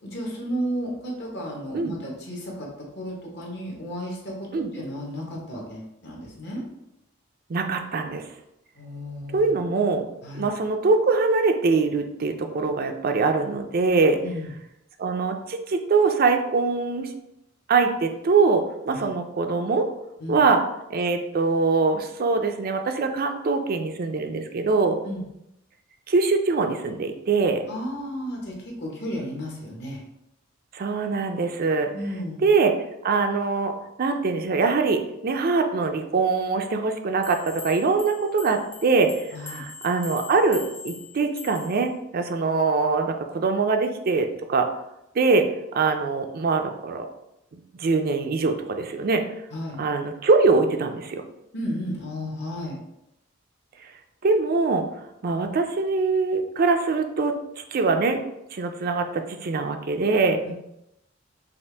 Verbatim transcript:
じゃあ、その方が、あの、うん。まだ小さかった頃とかにお会いしたこうん。とっていうのはなかったわけなんですね？なかったんです。おお。というのも、ま、はい。その遠く離れているっていうところがやっぱりあるので、うん。その父と再婚し相手と、ま、はい。その子供うん。は、えっと、そうですね、私が関東圏に住んでるんですけど、うん。九州地方に住んでいて、ああ、じゃ、結構距離ありますよね。そうなんです。うん。で、あの、なんて言うんでしょう、やはりね、母との離婚をして欲しくなかったとか、いろんなことがあって、はい。あの、ある一定期間ね、その、なんか子供ができてとかで、あの、まあ、だからじゅうねん以上とかですよね。はい。あの、距離を置いてたんですよ。うんうん。ああ、はい。でも、まあ、私からすると、父はね、血の繋がった父なわけで、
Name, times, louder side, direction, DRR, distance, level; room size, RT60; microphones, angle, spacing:
voice 1, 0.0-2.7 2.9-6.6 8.7-9.5 10.2-10.5 14.2-14.5 18.9-19.0 20.2-20.4 25.0-25.2 27.7-30.0 31.9-32.4 39.3-39.7 49.5-49.8 51.5-52.8 60.4-60.5, equal, 60° left, -2 dB, 1.3 m, -33 dB
voice 2, 7.5-8.3 9.3-10.0 10.3-14.2 15.0-17.1 17.7-19.9 20.3-20.6 20.9-25.0 26.1-27.6 30.7-31.9 32.4-32.7 33.0-33.7 34.0-44.7 45.2-45.5 45.7-47.1 47.7-49.2 49.8-51.2 54.2-54.8 55.2-57.3 57.7-58.2 58.5-60.4, right 4 dB, 50° right, 6 dB, 0.4 m, -23 dB
sound 1, 37.2-41.9, left 4 dB, 10° left, 0.4 m, -42 dB
5.5 x 2.5 x 3.4 m, 0.85 s
head